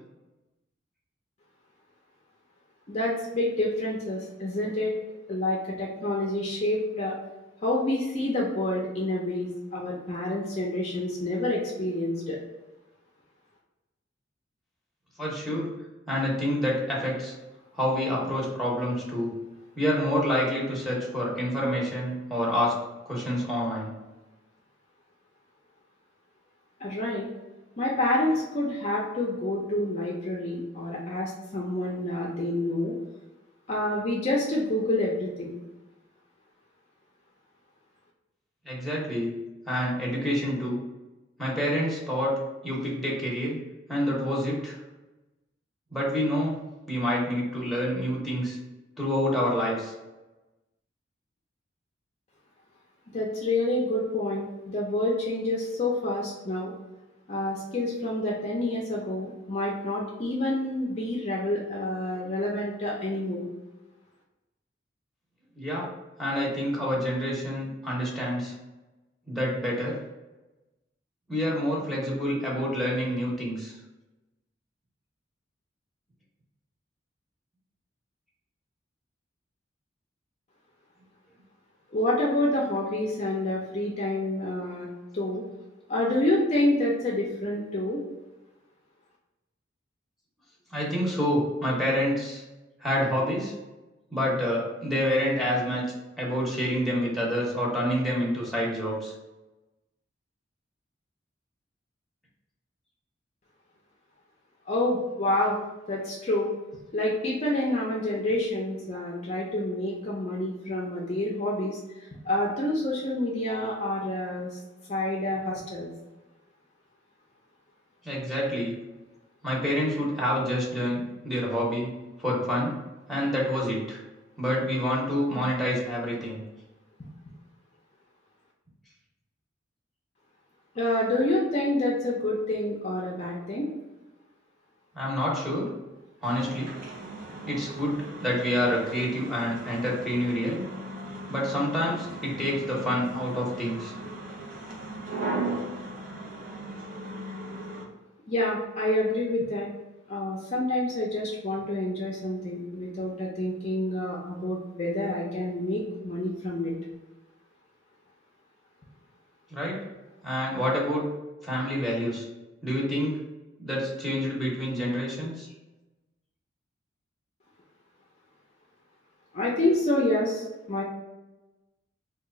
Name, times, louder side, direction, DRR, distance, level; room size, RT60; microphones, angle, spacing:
voice 1, 2.9-4.9 5.3-7.1 7.6-12.4 26.8-27.3 27.8-32.9 33.7-35.5 53.1-56.7 57.3-63.4 81.9-84.9 85.1-85.4 85.9-88.0 104.7-105.6 105.9-106.5 106.9-114.6 114.9-115.9 130.7-133.7 148.3-149.7 150.1-156.7 169.3-170.8, left 1 dB, 35° left, -3 dB, 0.5 m, -28 dB
voice 2, 15.2-15.7 16.1-17.3 17.7-19.3 19.8-22.8 23.1-23.9 38.6-39.3 39.7-40.8 41.4-42.3 42.6-43.6 43.9-44.8 45.9-46.5 46.9-48.6 49.0-49.9 65.6-65.9 66.2-68.5 69.3-70.0 71.3-73.7 90.7-92.4 92.8-93.5 94.1-95.8 96.2-99.1 118.0-118.7 119.4-121.9 122.2-122.8 123.1-124.0 124.4-126.4 134.9-135.7 136.2-136.7 137.4-140.6 141.3-143.9 159.5-159.7 160.2-161.0 161.4-162.3 162.6-163.2 163.6-165.5, equal, ahead, -6 dB, 0.9 m, -27 dB
sound 1, 136.2-147.9, right 2 dB, 45° right, 0.6 m, -37 dB
2.9 x 2.3 x 3.7 m, 1.1 s
head